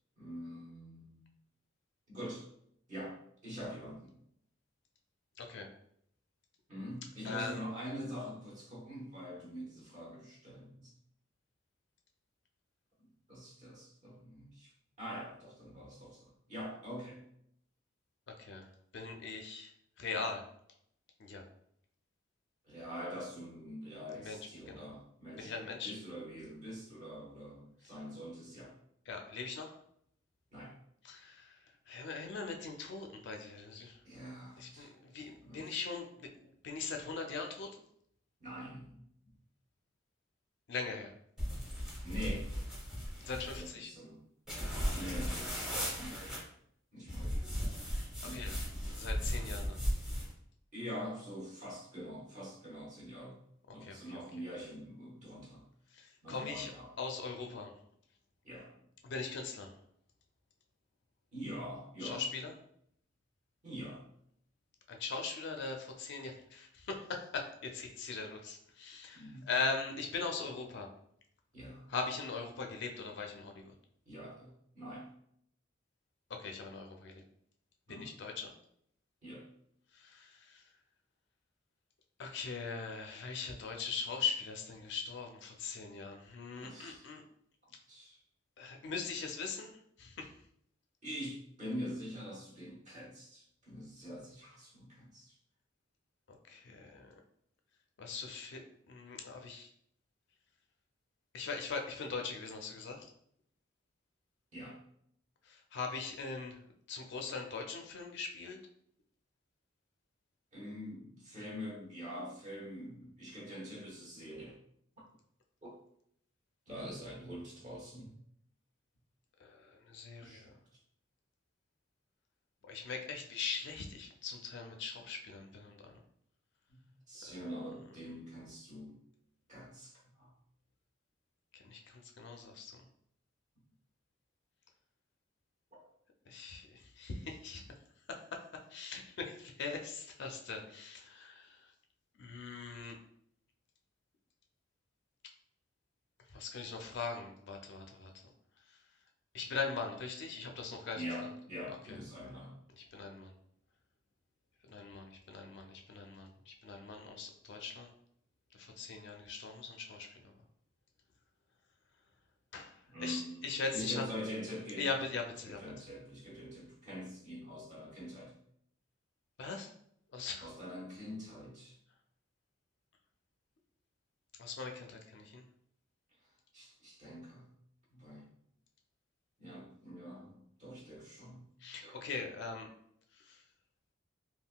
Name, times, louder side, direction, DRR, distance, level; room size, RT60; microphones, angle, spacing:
voice 1, 0.2-1.3 2.1-2.5 2.9-4.1 6.7-10.9 13.0-14.7 15.0-17.2 22.7-28.7 30.5-30.7 34.0-34.9 35.4-35.8 38.4-39.1 42.0-42.5 43.3-44.2 44.9-45.5 46.0-46.3 46.9-47.3 48.2-48.5 50.7-53.4 53.7-55.6 56.2-56.9 58.4-58.8 61.3-62.2 63.6-64.1 69.1-69.5 71.5-71.9 74.1-75.1 77.9-78.1 79.2-79.5 86.6-87.1 87.6-88.2 91.0-95.3 104.5-104.8 110.5-114.6 115.6-115.7 116.7-118.1 120.2-120.5 126.7-129.0 129.5-130.3 135.7-135.9 150.9-152.6 162.9-163.4 163.7-164.9 165.4-168.3 170.4-171.7 176.5-177.5 177.9-178.3 179.4-181.5 181.8-181.9, equal, 40° right, -4 dB, 1.0 m, -45 dB
voice 2, 5.4-5.7 7.2-7.5 18.3-18.7 18.9-19.7 20.0-20.4 21.2-21.4 24.1-24.4 24.7-24.8 25.4-25.9 29.1-29.8 31.0-31.5 31.9-34.0 34.6-37.7 40.7-41.1 43.2-43.9 44.9-45.1 48.2-48.6 48.8-49.8 53.8-54.2 55.9-56.7 57.0-57.7 59.0-59.7 62.0-62.5 64.9-70.9 71.9-73.7 76.3-77.2 77.9-78.5 79.9-80.6 82.2-87.2 88.6-89.7 90.0-90.3 96.3-97.1 98.0-98.6 98.9-99.7 101.3-103.0 105.5-106.6 106.9-108.6 119.4-120.5 122.7-126.0 127.3-127.4 131.5-132.8 136.3-137.6 138.1-138.4 138.7-141.7 142.2-143.0 146.3-148.1 149.3-151.0 151.7-152.0 152.8-153.3 154.7-157.9 158.5-160.3 162.5-164.0 164.8-165.6 169.4-169.7 170.1-170.5 174.4-175.4 181.6-182.7 183.3-183.4, left 4 dB, 60° left, 3 dB, 0.4 m, -41 dB
sound 1, 41.4-43.7 44.5-46.4 47.1-50.3, equal, 5° right, 0.7 m, -37 dB
3.6 x 2.2 x 2.2 m, 0.68 s
head